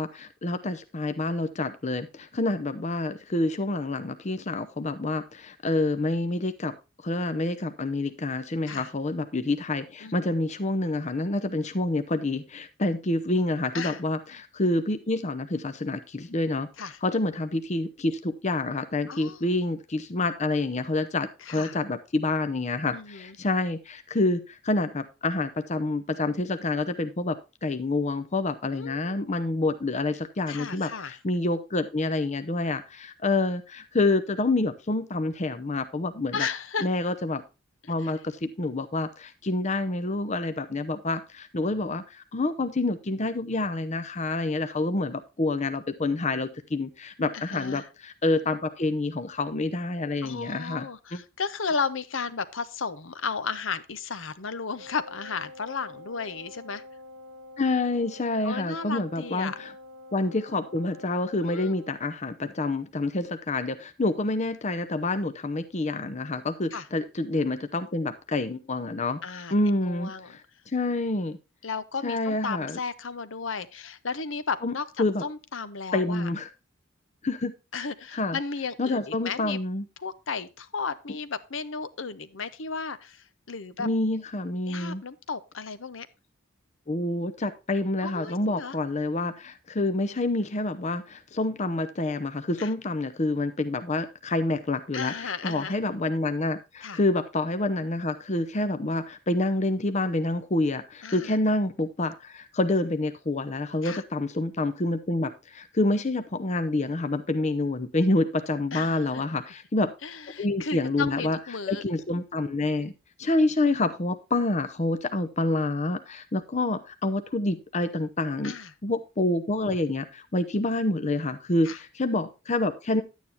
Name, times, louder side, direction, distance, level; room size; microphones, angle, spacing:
voice 1, 0.0-6.7 7.0-16.7 17.0-36.5 36.8-37.4 37.9-51.2 57.6-59.7 60.1-70.4 70.7-71.4 72.0-72.8 74.6-75.2 75.9-76.5 77.2-77.5 78.1-78.4 78.8-79.8 83.8-85.0 86.9-109.9 110.4-111.4 111.7-112.9 113.2-118.5 118.8-123.0, left 2 dB, 35° left, 0.7 m, -28 dB
voice 2, 19.1-19.4 21.4-21.8 22.9-23.4 28.7-29.3 30.5-31.2 36.3-36.9 38.0-38.1 47.3-47.9 50.2-56.8 58.4-59.5 61.4-61.8 66.7-66.9 69.2-69.5 69.8-70.4 71.6-74.8 75.2-76.3 77.7-79.6 80.0-83.9 84.7-86.1 88.0-88.8 92.6-92.7 94.9-95.8 96.8-97.0 101.0-101.3 103.8-104.0 108.7-109.2 110.0-111.8 118.4-118.7 121.6-121.8, left 5 dB, 70° left, 0.9 m, -34 dB
Wind instrument woodwind instrument, 54.8-62.1, left 2 dB, 85° right, 0.9 m, -47 dB
11.0 x 9.3 x 2.8 m
head